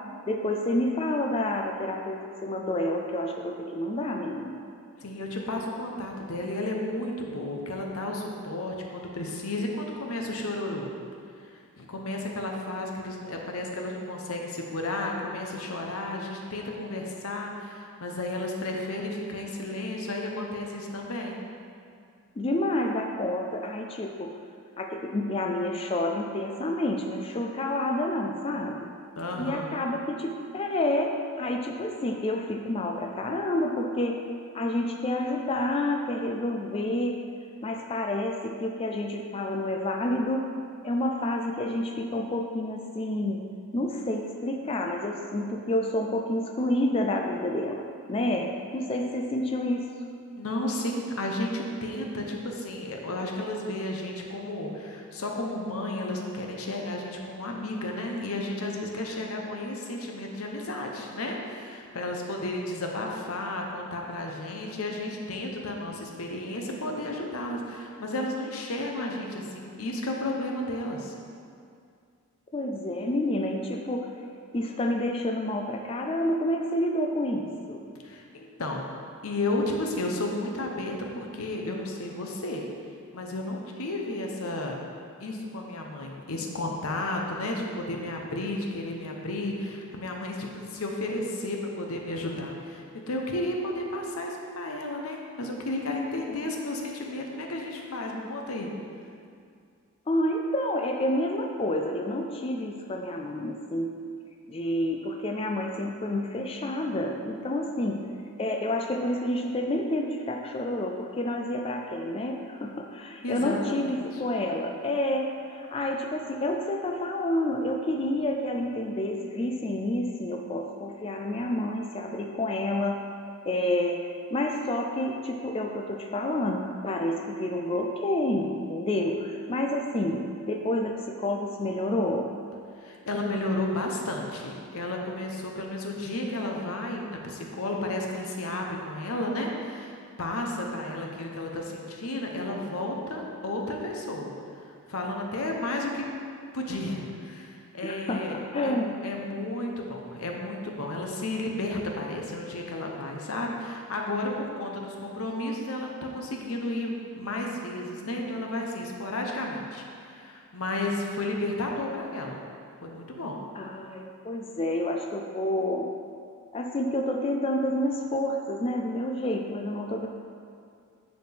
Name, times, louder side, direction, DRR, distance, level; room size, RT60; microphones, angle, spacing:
voice 1, 0.3-4.6 22.4-24.3 24.8-28.9 29.4-34.2 34.5-37.2 37.6-40.5 40.8-43.4 43.7-49.9 72.5-74.1 74.5-77.8 100.1-103.9 104.5-108.0 108.4-123.0 123.5-124.0 124.3-132.3 147.8-149.0 163.5-165.9 166.5-170.1, left 1 dB, 25° left, 2 dB, 0.3 m, -29 dB
voice 2, 5.0-10.9 11.8-21.4 29.2-29.8 50.4-71.1 78.0-78.9 79.2-82.6 83.1-84.8 85.2-98.7 113.2-113.9 132.8-144.3 144.9-146.1 146.5-162.4 162.8-163.4, left 1 dB, 75° left, 1 dB, 0.8 m, -33 dB
9.2 x 4.3 x 3.4 m, 2.3 s
head